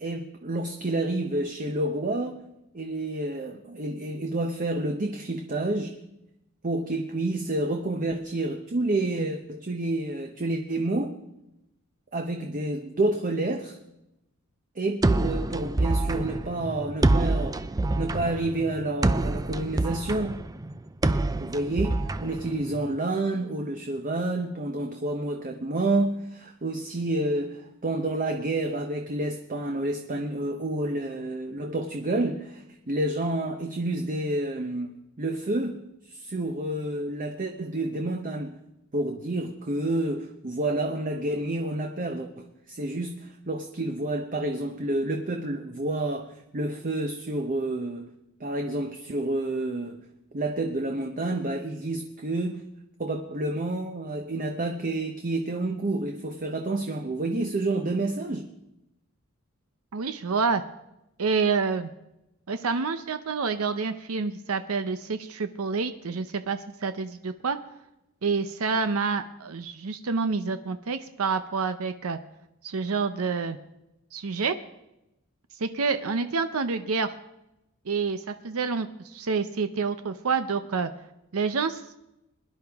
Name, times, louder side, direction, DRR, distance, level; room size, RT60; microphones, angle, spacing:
voice 1, 0.0-2.4 2.7-6.0 6.6-11.2 12.1-13.8 14.8-17.6 18.0-20.4 21.4-35.8 36.1-38.6 38.9-48.1 48.4-50.0 50.3-52.6 53.0-58.5, right 2 dB, 40° right, 4 dB, 0.8 m, -29 dB
sound 1, 15.0-22.9, right 2 dB, 15° right, 0.4 m, -26 dB
voice 2, 59.9-60.6 61.2-61.9 62.5-67.6 68.2-72.2 72.6-73.6 74.1-74.5 75.6-77.1 77.9-80.9 81.3-81.8, right 4 dB, 80° right, 10 dB, 0.7 m, -28 dB
21.5 x 11.0 x 3.5 m, 0.89 s
head